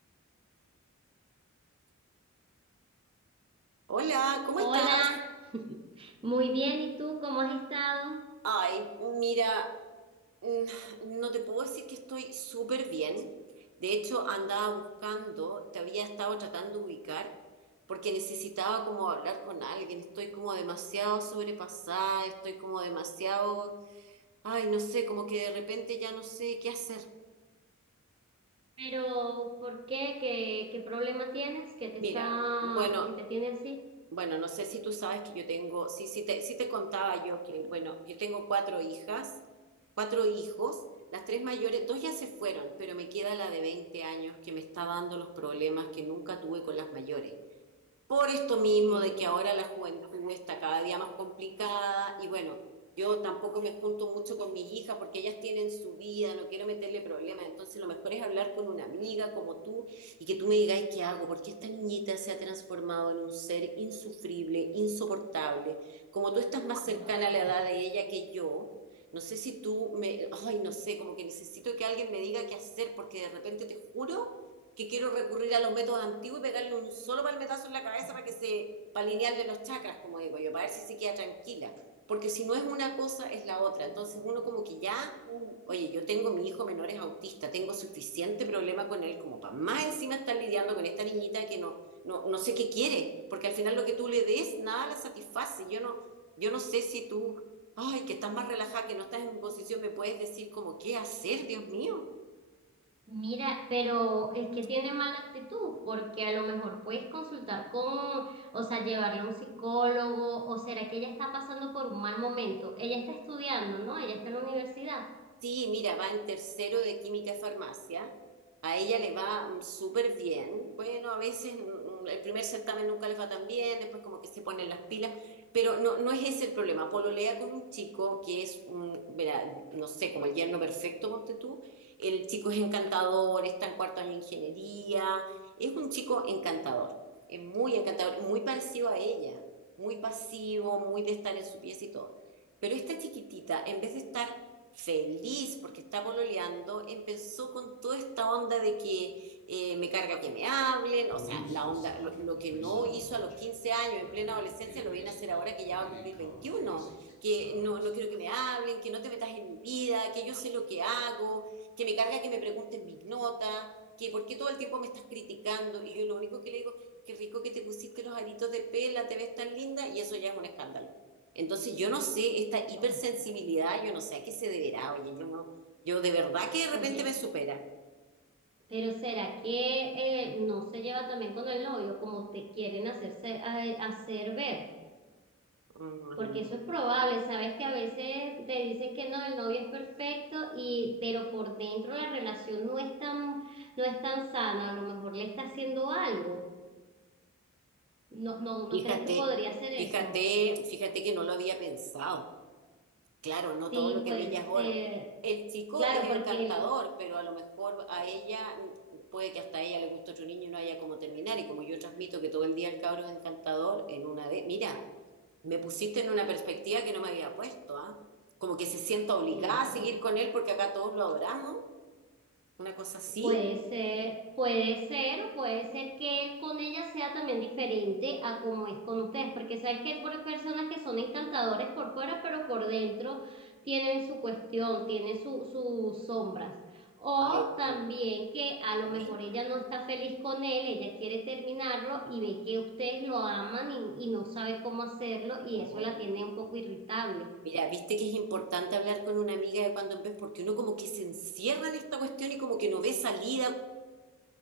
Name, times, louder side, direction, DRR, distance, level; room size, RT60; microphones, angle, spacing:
voice 1, 3.9-5.1 8.4-9.7 10.4-13.3 13.8-17.3 17.9-23.7 24.4-27.1 32.0-33.1 34.1-39.3 40.0-40.8 41.1-47.3 48.1-52.6 53.0-68.7 69.1-74.3 74.8-78.7 78.9-81.8 82.1-91.8 92.0-96.0 96.4-97.4 97.8-102.1 115.4-118.1 118.6-131.6 132.0-136.9 137.3-139.4 139.8-142.1 142.6-144.4 144.8-156.9 157.2-161.5 161.8-163.7 164.0-166.8 167.1-170.9 171.4-175.5 175.9-177.6 185.8-186.6 198.7-199.3 199.8-202.3 203.2-204.8 205.2-214.8 215.4-218.0 218.4-221.6 222.6-223.4 237.2-237.8 238.9-239.2 245.5-246.3 247.4-253.6, right 4 dB, 85° right, 9 dB, 0.6 m, -33 dB
voice 2, 4.6-5.2 5.5-8.2 28.8-32.9 33.3-33.8 48.9-49.3 66.9-67.3 78.0-78.1 103.1-115.1 176.7-177.1 178.7-184.7 186.2-196.4 198.1-200.1 203.7-205.0 205.8-206.6 208.0-208.1 219.3-219.9 223.2-247.3, right 2 dB, 25° right, 5 dB, 0.6 m, -34 dB
Human voice, 151.1-157.9, left 1 dB, 35° left, 1.0 m, -49 dB
6.6 x 5.7 x 4.8 m, 1.3 s
head